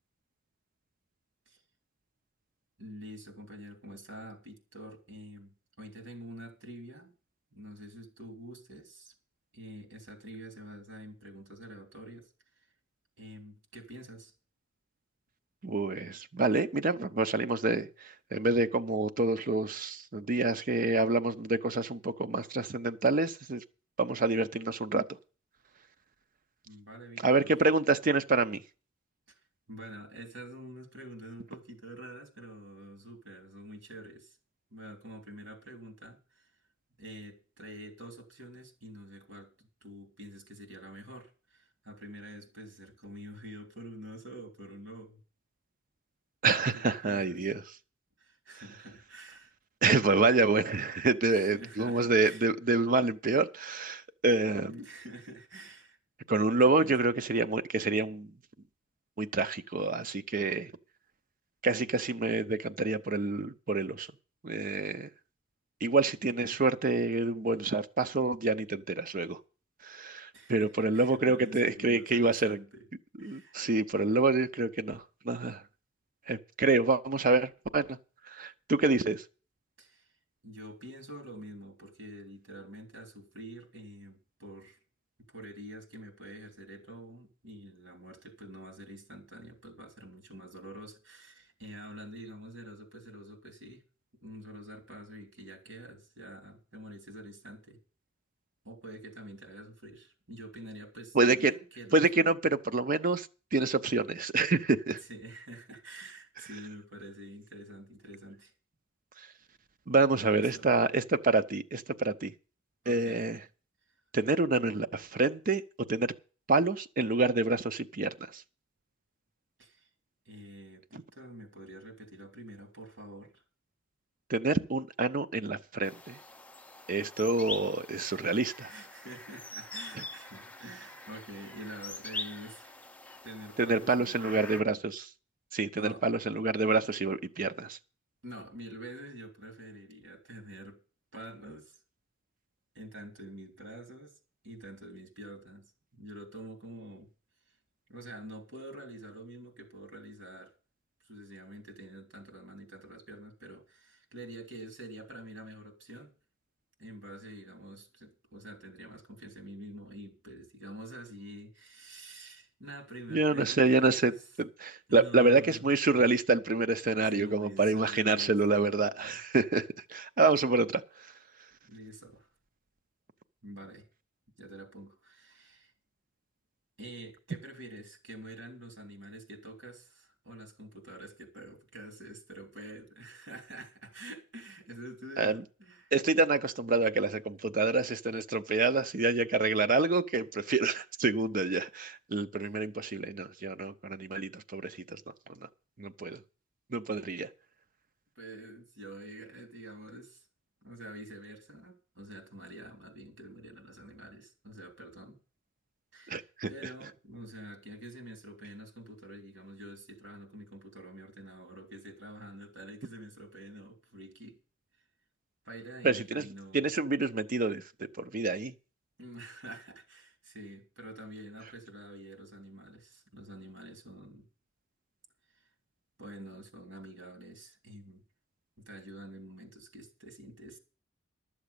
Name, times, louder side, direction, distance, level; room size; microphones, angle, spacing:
voice 1, 2.8-7.1 7.5-9.1 9.5-12.3 13.2-14.3 26.6-27.5 29.7-34.4 34.7-36.5 37.0-45.2 46.7-47.4 48.2-49.5 51.3-52.4 54.5-56.0 56.8-56.9 66.2-66.6 70.3-72.7 73.2-73.6 79.8-80.1 80.4-84.8 85.3-93.8 94.2-97.8 98.6-102.3 105.1-108.5 110.2-110.7 112.8-113.2 119.6-119.9 120.2-123.4 128.0-128.4 128.7-132.7 133.2-134.6 135.7-136.0 138.2-140.8 141.1-141.8 142.7-144.1 144.4-147.1 147.9-150.5 151.0-156.1 156.8-164.2 164.9-165.6 167.1-169.2 171.6-172.3 173.4-173.9 174.4-175.7 176.8-185.9 198.1-200.2 200.6-205.2 205.9-214.4 215.4-216.7 219.0-224.3 226.0-228.0 228.6-230.6, right 1 dB, 80° right, 3.2 m, -47 dB
voice 2, 15.6-23.6 24.0-25.2 27.2-28.6 46.4-47.8 49.8-54.7 56.3-58.4 59.2-60.7 61.6-64.1 64.4-65.1 65.8-69.4 69.8-72.6 73.2-75.6 76.3-78.0 78.2-79.3 101.1-101.5 101.9-105.0 109.2-109.3 109.9-112.3 112.9-113.4 114.1-115.6 115.9-116.1 116.5-118.4 120.9-121.0 124.3-126.2 126.9-128.7 129.9-130.0 133.6-135.1 135.5-137.8 163.1-164.1 164.4-171.1 185.2-185.4 185.9-195.0 195.3-195.5 195.8-196.2 196.7-197.3 206.1-206.5 215.8-216.3 216.5-218.5, right 3 dB, 45° right, 0.7 m, -27 dB
sound 1, 125.8-134.6, left 2 dB, 10° left, 0.6 m, -44 dB
12.5 x 7.2 x 6.7 m
head